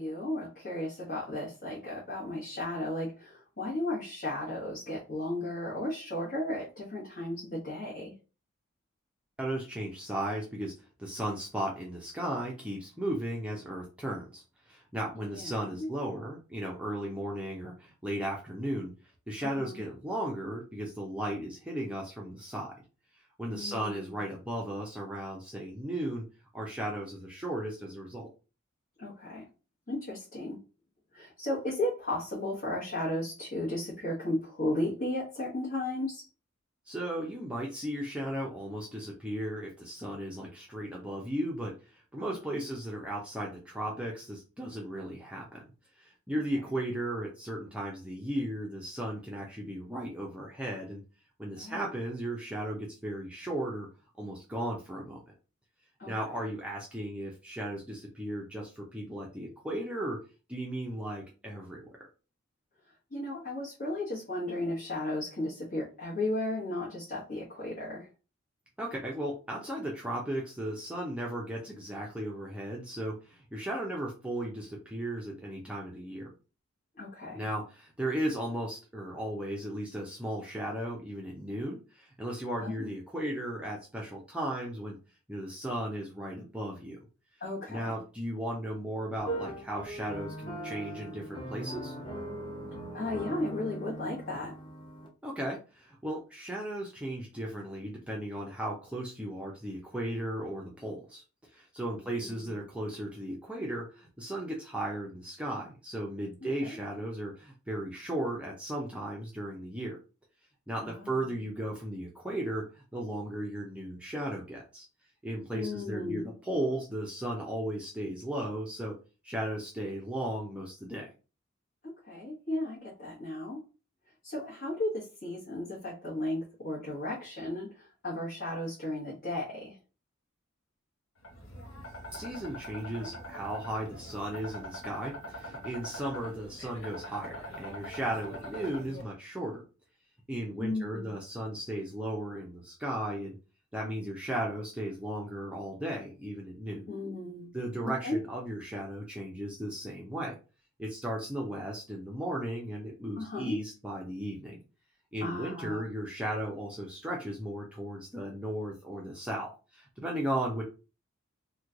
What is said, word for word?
You are curious about this, like about my shadow. Like, why do our shadows get longer or shorter at different times of the day? Shadows change size because the sunspot in the sky keeps moving as Earth turns. Now, when the Yeah. sun is lower, you know, early morning or late afternoon, the shadows Hmm. get longer because the light is hitting us from the side. When the sun is right above us around, say, noon, our shadows are the shortest as a result. Okay. Interesting. So, is it possible for our shadows to disappear completely at certain times? So you might see your shadow almost disappear if the sun is like straight above you, but for most places that are outside the tropics, this doesn't really happen. Near the Okay. equator, at certain times of the year, the sun can actually be right overhead, and when this Oh, happens, your shadow gets very short or almost gone for a moment. Now, are okay. you asking if shadows disappear just for people at the equator, or do you mean like everywhere? You know, I was really just wondering if shadows can disappear everywhere, not just at the equator. Okay, well, outside the tropics, the sun never gets exactly overhead, so your shadow never fully disappears at any time of the year. Okay. Now, there is almost or always at least a small shadow, even at noon, unless you are near Oh, the equator at special times when you know the sun is right above you. okay. Now, do you want to know more about like how shadows can change in different places? Uh, yeah, I really would like that. Okay. Well, shadows change differently depending on how close you are to the equator or the poles. So, in places that Mm, are closer to the equator, the sun gets higher in the sky. So, midday okay. shadows are very short at some times during the year. Now, the Oh. further you go from the equator, the longer your noon shadow gets. In places that are near the Mm, poles, the sun always stays low, so shadows stay long most of the day. okay. Yeah, I get that now. So, how do the seasons affect the length or direction of our shadows during the day? Season changes how high the sun is in the sky. In summer, the sun goes higher, and your shadow at noon is much shorter. In winter, the Mm, sun stays lower in the sky, and that means your shadow stays longer all day, even at noon. mm, The okay. direction of your shadow changes the same way. It starts in the west in the morning and it moves Uh-huh. east by the evening. In winter, Ah, your shadow also stretches more towards the north or the south, depending on which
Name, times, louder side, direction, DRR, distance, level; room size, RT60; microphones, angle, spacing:
voice 1, 0.0-8.1 15.1-15.9 19.4-19.8 23.5-24.2 29.0-29.5 29.9-30.6 31.1-36.3 42.3-42.6 51.6-51.9 56.0-56.1 63.1-68.1 77.0-77.4 82.6-82.9 87.4-88.0 92.9-94.5 102.0-102.6 106.6-106.8 110.8-111.4 115.5-116.3 121.8-123.6 124.2-129.8 140.6-141.1 146.9-147.5 148.0-148.2 153.2-153.6 155.2-155.8, left 1 dB, 45° left, -7 dB, 1.1 m, -35 dB
voice 2, 9.4-10.7 11.0-18.9 19.3-22.7 23.4-26.2 26.5-28.3 36.9-45.6 46.0-51.0 51.4-53.9 54.2-55.2 56.1-60.2 60.5-61.9 68.8-76.3 77.3-85.0 85.3-87.0 87.7-91.9 95.2-101.2 101.5-110.0 110.7-114.9 115.2-119.0 119.2-121.1 132.1-139.6 140.3-143.3 143.7-146.9 147.5-150.4 150.8-154.6 155.1-160.6, right 1 dB, 5° right, -2 dB, 0.6 m, -36 dB
sound 1, 89.2-95.1, right 1 dB, 20° left, 0.8 m, -40 dB
sound 2, 131.2-139.0, equal, 70° left, 0.8 m, -43 dB
3.0 x 2.2 x 3.7 m, 0.33 s
head